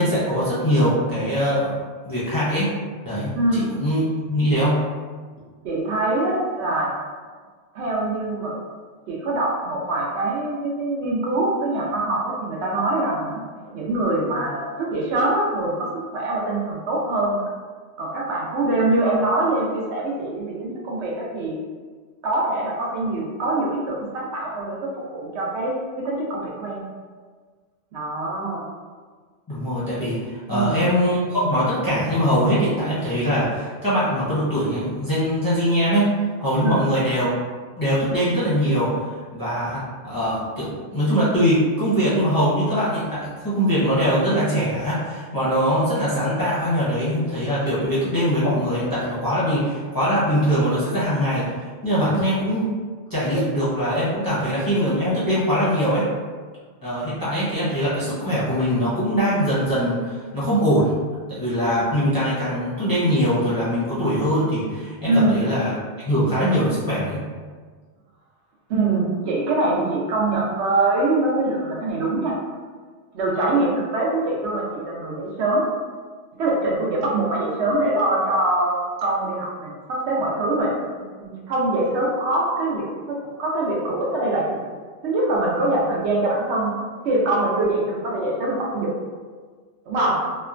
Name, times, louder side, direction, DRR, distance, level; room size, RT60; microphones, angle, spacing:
voice 1, 0.0-2.7 3.0-4.0 4.3-4.8 29.5-36.1 36.4-37.3 37.8-51.4 51.8-52.7 53.1-56.1 56.8-61.0 61.3-65.7 66.0-67.2, equal, 25° left, -10 dB, 0.6 m, -22 dB
voice 2, 3.3-3.7 5.6-6.9 7.7-8.6 9.1-17.4 18.0-21.6 22.2-26.8 27.9-28.7 30.5-30.8 36.6-36.9 65.0-65.4 68.7-72.4 73.1-75.6 76.4-78.7 79.0-84.6 85.0-86.7 87.0-88.9 89.9-90.2, right 2 dB, 75° right, -3 dB, 0.9 m, -23 dB
2.8 x 2.2 x 2.4 m, 1.5 s
omnidirectional pair, 1.1 m